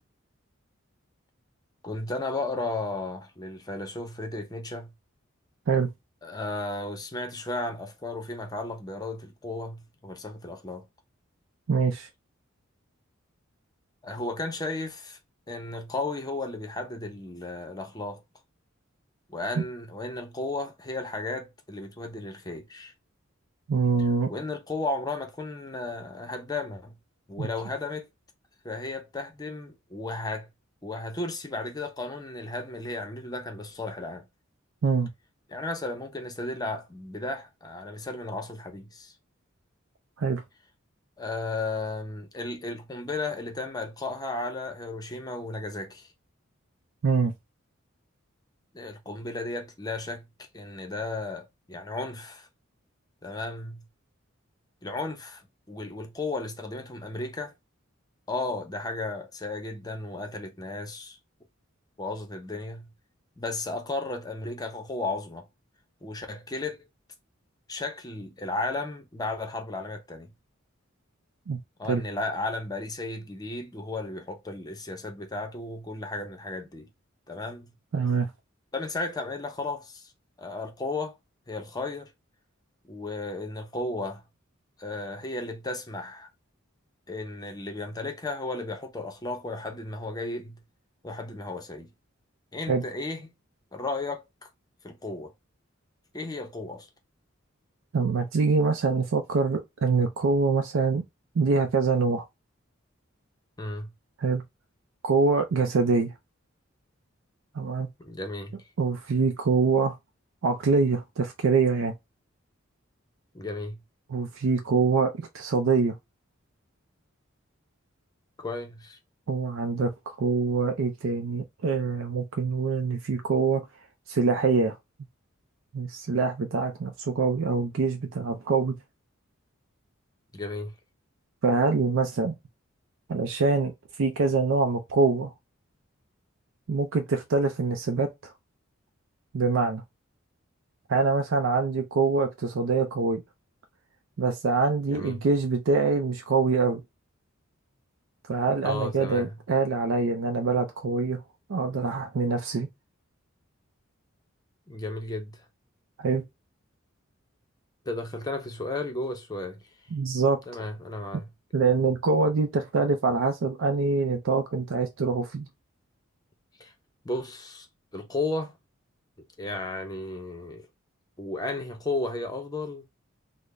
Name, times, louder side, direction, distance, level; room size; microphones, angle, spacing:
voice 1, 1.8-4.9 6.2-10.8 14.0-15.2 15.5-18.2 19.3-22.9 24.0-27.0 27.3-28.1 28.6-30.5 30.8-34.3 35.5-39.1 41.2-46.1 48.7-50.2 50.5-52.5 53.2-53.8 54.8-57.5 58.3-61.2 62.0-62.9 63.4-65.5 66.0-66.8 67.7-70.3 71.8-76.9 77.3-77.7 78.7-80.1 80.4-81.2 81.5-82.1 82.8-84.2 84.8-86.3 87.1-90.6 91.0-91.9 92.5-93.3 93.7-94.5 94.8-95.3 96.1-96.9 103.6-103.9 108.0-108.6 113.3-113.8 118.4-119.0 130.3-130.7 144.9-145.2 148.6-149.3 154.7-155.4 157.9-159.6 160.5-161.3 166.6-166.7 167.0-167.7 167.9-168.5 169.4-170.6 171.2-172.8, left 2 dB, 20° left, 0.6 m, -34 dB
voice 2, 11.7-12.1 23.7-24.3 27.4-27.5 34.8-35.1 40.2-40.4 47.0-47.3 71.5-71.6 71.9-72.0 77.9-78.3 92.7-92.8 97.9-101.0 101.4-102.3 104.2-104.4 105.0-106.1 107.5-107.9 108.8-110.0 110.4-111.9 114.1-116.0 119.3-123.6 124.1-124.8 125.7-128.8 131.4-132.4 133.1-133.7 134.0-135.3 136.7-138.3 139.3-139.8 140.9-143.2 144.2-146.8 148.3-151.2 151.5-152.7 156.0-156.2 159.9-160.4 161.5-165.5, right 4 dB, 80° right, 0.5 m, -25 dB
3.7 x 2.0 x 3.2 m
head